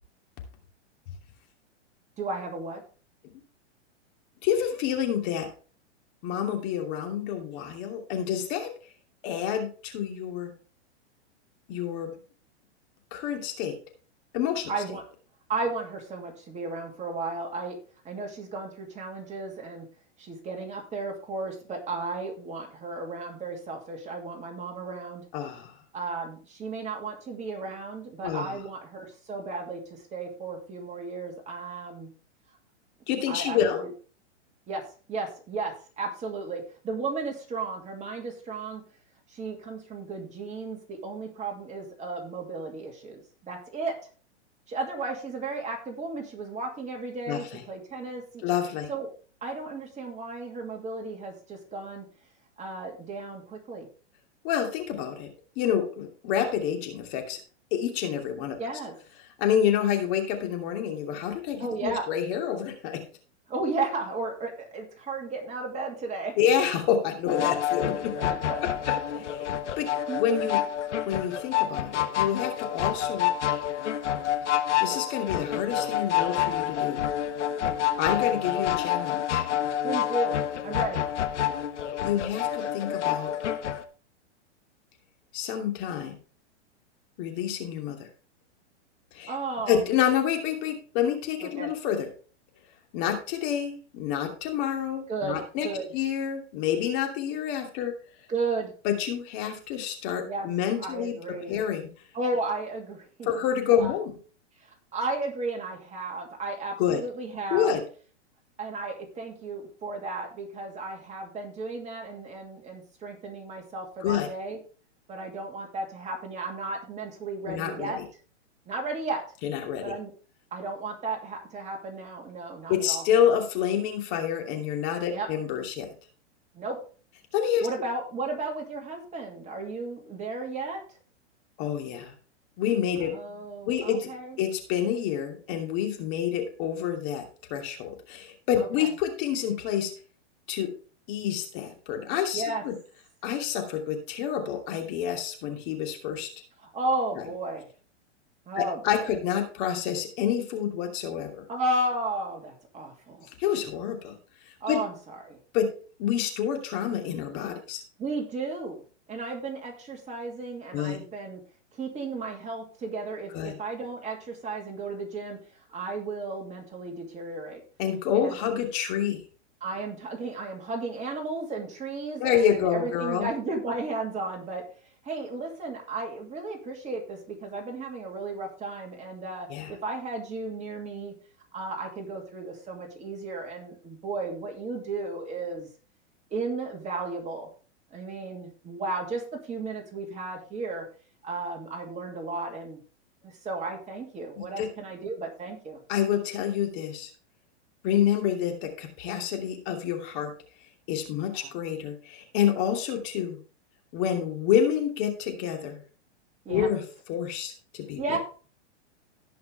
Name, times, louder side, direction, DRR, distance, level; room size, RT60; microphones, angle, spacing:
voice 1, 2.2-2.8 14.7-15.0 15.5-17.8 18.0-19.9 20.2-25.2 25.9-32.1 33.3-33.9 34.7-34.8 35.1-38.8 39.3-44.1 44.7-48.4 48.9-49.1 49.4-52.1 52.6-53.9 58.6-58.9 61.6-62.1 63.5-66.3 68.2-69.2 70.1-70.3 77.6-77.8 79.8-80.4 80.6-81.0 89.3-89.8 91.4-91.7 95.1-95.9 98.3-98.7 100.3-100.5 100.8-101.6 102.1-103.3 103.8-103.9 104.6-107.8 108.6-114.6 115.1-118.0 118.7-119.2 119.8-120.1 120.5-123.0 125.1-125.3 126.5-126.8 127.6-130.8 133.0-134.4 138.6-138.9 142.3-142.6 146.6-147.7 148.5-149.1 151.5-153.3 154.6-154.9 155.2-155.4 158.0-158.8 159.1-161.4 161.7-165.4 165.7-167.6 168.1-168.5 169.6-174.6 175.0-181.1 181.5-185.7 186.3-187.5 187.9-190.8 191.2-192.8 193.2-195.8 201.4-201.5 206.4-206.7 208.0-208.2, right 3 dB, 20° right, 1 dB, 2.6 m, -34 dB
voice 2, 4.4-5.5 6.2-8.7 9.2-10.5 11.7-12.1 13.1-13.8 14.3-14.7 25.3-25.8 28.2-28.6 33.1-33.8 47.3-47.6 48.4-48.9 54.4-55.3 55.6-57.4 57.7-58.6 59.4-63.0 66.4-68.2 68.6-69.4 69.8-69.9 70.2-70.6 71.0-73.3 74.8-77.0 78.0-79.5 82.0-83.3 85.3-86.2 87.2-88.1 89.1-89.3 89.7-92.1 92.9-95.7 95.9-97.9 98.8-101.2 101.5-101.9 103.3-104.1 106.8-107.0 107.5-107.8 114.0-114.3 117.5-118.1 119.4-119.9 122.7-125.9 127.3-127.7 131.6-132.1 132.6-133.1 133.7-134.1 134.4-137.2 137.5-139.9 140.5-140.7 141.1-142.7 143.2-146.3 147.2-147.3 148.6-151.4 153.4-154.1 154.5-154.8 155.5-155.7 156.0-157.8 160.7-161.0 163.3-163.6 167.8-169.2 172.2-173.3 179.5-179.7 194.4-194.7 195.9-197.1 197.8-200.3 200.9-203.4 203.9-205.8 206.5-206.8 207.1-208.2, left 9 dB, 45° left, 3 dB, 2.8 m, -28 dB
sound 1, 67.3-83.8, left 11 dB, 75° left, 1.4 m, -28 dB
17.5 x 5.9 x 3.4 m, 0.38 s
hypercardioid pair, 125°, 35 cm